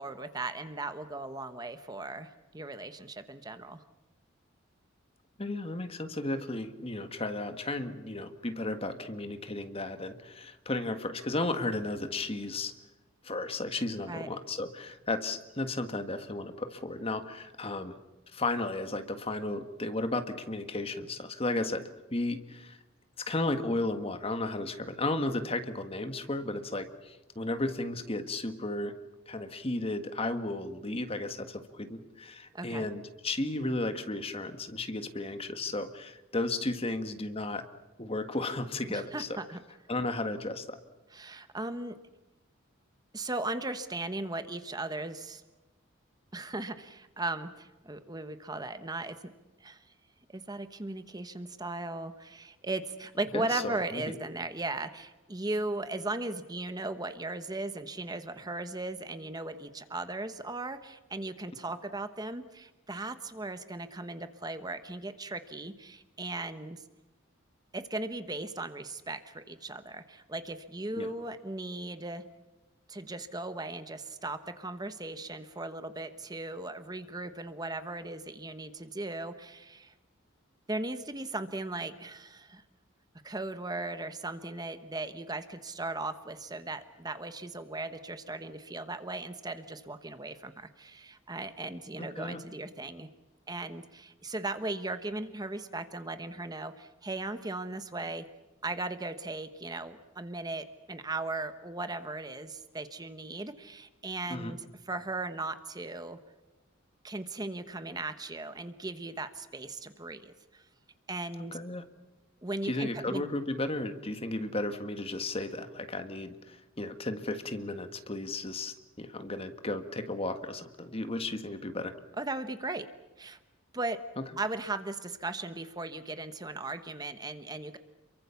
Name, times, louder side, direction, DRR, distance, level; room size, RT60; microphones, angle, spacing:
voice 1, 0.0-3.8 14.1-14.3 32.5-32.9 38.9-39.6 41.1-42.0 43.1-45.4 46.3-49.2 49.6-49.8 50.3-66.8 67.7-72.2 72.9-79.9 80.7-82.6 83.2-93.1 93.5-98.2 98.6-106.2 107.0-110.6 111.1-111.6 112.4-113.2 122.2-122.9 123.2-123.4 123.7-124.0 124.4-127.8, right 2 dB, 20° right, 10 dB, 1.1 m, -37 dB
voice 2, 5.4-12.7 13.2-17.9 18.3-21.8 22.1-22.8 23.3-29.0 29.3-37.6 38.0-39.3 39.9-40.8 53.3-54.0 70.9-71.1 92.0-92.4 104.3-104.5 111.5-111.8 112.6-121.9, left 2 dB, 30° left, 9 dB, 1.7 m, -34 dB
28.0 x 23.5 x 7.1 m, 1.1 s
head